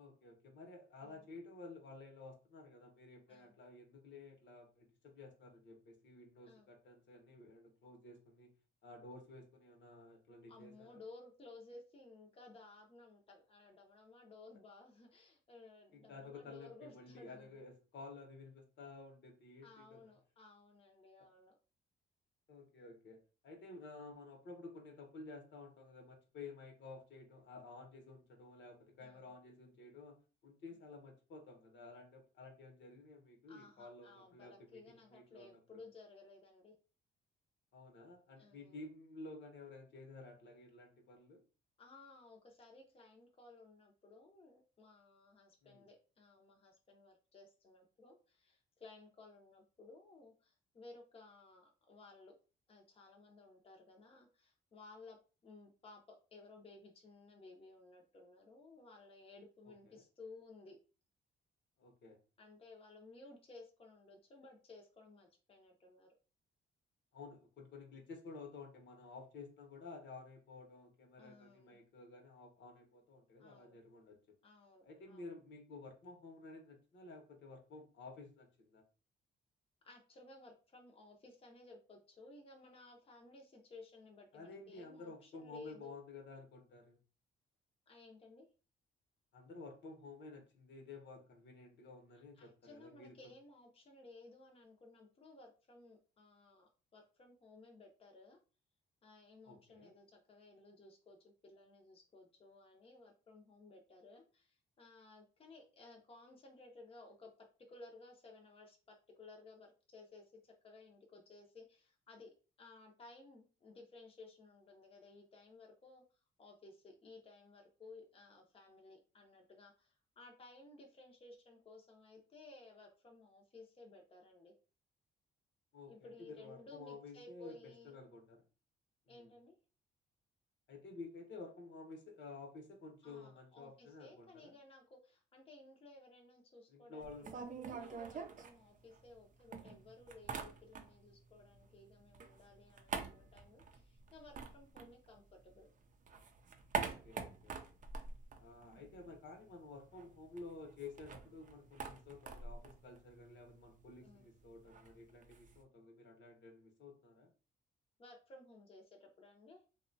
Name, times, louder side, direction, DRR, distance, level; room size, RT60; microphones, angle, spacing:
voice 1, 0.0-8.5 8.8-11.0 15.9-20.0 22.5-23.2 23.4-30.2 30.4-34.8 35.1-35.6 37.7-41.4 45.6-45.8 59.9-60.0 61.8-62.2 67.1-74.2 74.8-78.8 84.3-87.0 89.3-93.2 99.5-99.9 125.7-128.4 129.1-129.3 130.7-134.5 136.7-137.3 146.8-147.6 148.4-157.3, left 3 dB, 65° left, 2 dB, 0.9 m, -53 dB
voice 2, 10.5-17.6 19.6-21.6 29.0-29.3 33.5-36.7 38.4-38.8 41.8-52.3 52.7-55.2 55.4-60.8 62.4-66.1 71.2-71.8 73.4-73.8 74.4-75.3 79.8-85.9 87.9-88.5 92.4-98.4 99.0-116.0 116.4-124.5 125.9-127.9 129.1-129.6 133.0-145.7 154.0-154.3 158.0-159.6, left 3 dB, 30° left, 1 dB, 0.6 m, -58 dB
sound 1, 137.0-139.2 139.5-141.1 141.4-145.6 145.9-149.2 149.5-149.6 149.8-155.6, right 5 dB, 40° right, 0.4 m, -46 dB
2.7 x 2.2 x 2.5 m, 0.34 s
cardioid pair, 90°, 20 cm